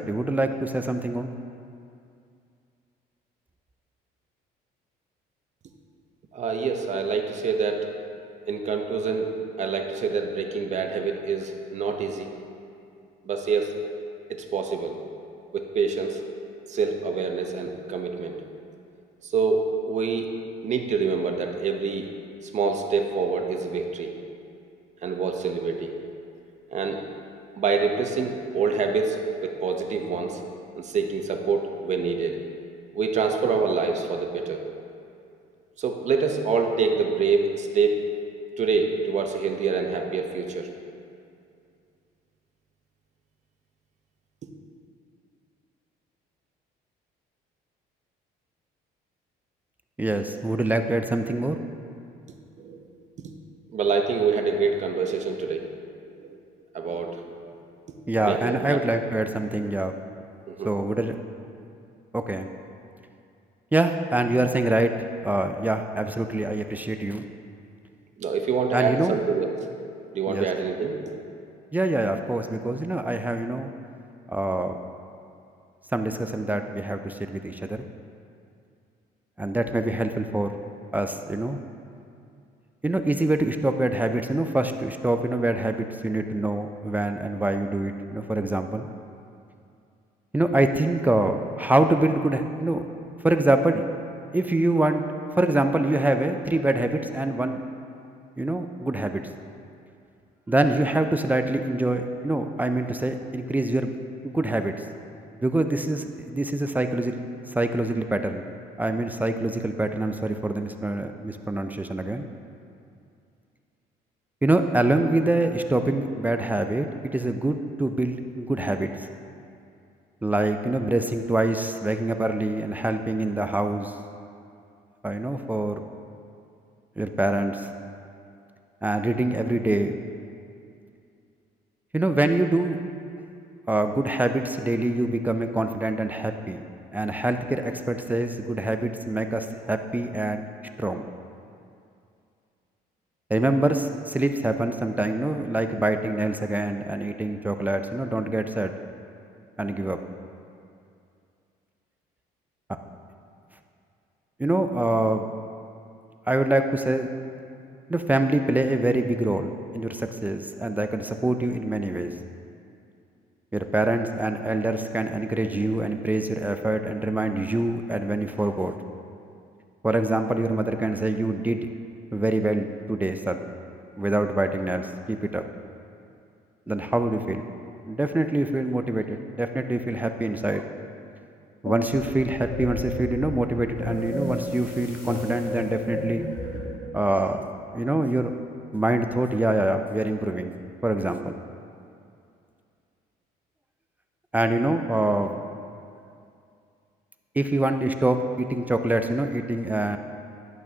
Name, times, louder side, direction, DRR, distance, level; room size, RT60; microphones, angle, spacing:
voice 1, 0.1-1.4 50.0-51.6 58.1-59.9 60.6-61.2 62.1-62.5 63.7-64.9 65.2-67.3 68.7-69.2 70.3-70.5 71.7-73.7 74.3-74.7 75.9-77.8 79.4-80.5 80.9-81.6 82.8-88.9 90.3-92.8 93.2-93.8 94.3-95.0 95.4-97.6 98.4-99.2 100.5-103.9 104.2-104.7 105.4-107.1 107.5-108.4 108.8-112.3 114.4-116.9 117.1-119.1 120.2-124.0 125.0-125.8 127.0-127.7 128.8-130.0 131.9-132.8 133.7-136.6 136.9-140.5 140.8-141.1 143.3-148.7 149.6-150.0 154.4-155.2 156.3-157.1 157.9-162.1 163.5-168.7 169.8-171.6 172.1-173.5 174.0-175.4 176.7-177.4 177.9-180.6 181.6-186.3 186.9-187.5 187.7-188.3 188.7-190.5 190.8-191.4 194.3-195.4 197.4-200.0, right 2 dB, 10° right, 7 dB, 0.3 m, -25 dB
voice 2, 6.3-7.9 8.5-12.3 13.3-13.8 14.3-15.0 15.5-16.2 16.7-18.4 19.2-20.3 20.6-22.1 22.5-24.1 25.0-26.0 26.7-27.0 27.6-30.4 30.7-32.4 32.9-34.6 35.8-38.1 38.6-40.7 52.6-52.8 53.7-55.7 56.2-56.4 56.7-57.2 58.2-58.8 60.5-60.7 68.2-69.5 70.1-71.0, right 5 dB, 45° right, 4 dB, 0.7 m, -26 dB
sound 1, 181.7-186.8, left 1 dB, 55° left, 1.4 m, -32 dB
10.5 x 6.0 x 2.8 m, 2.5 s
cardioid pair, 110°, 17 cm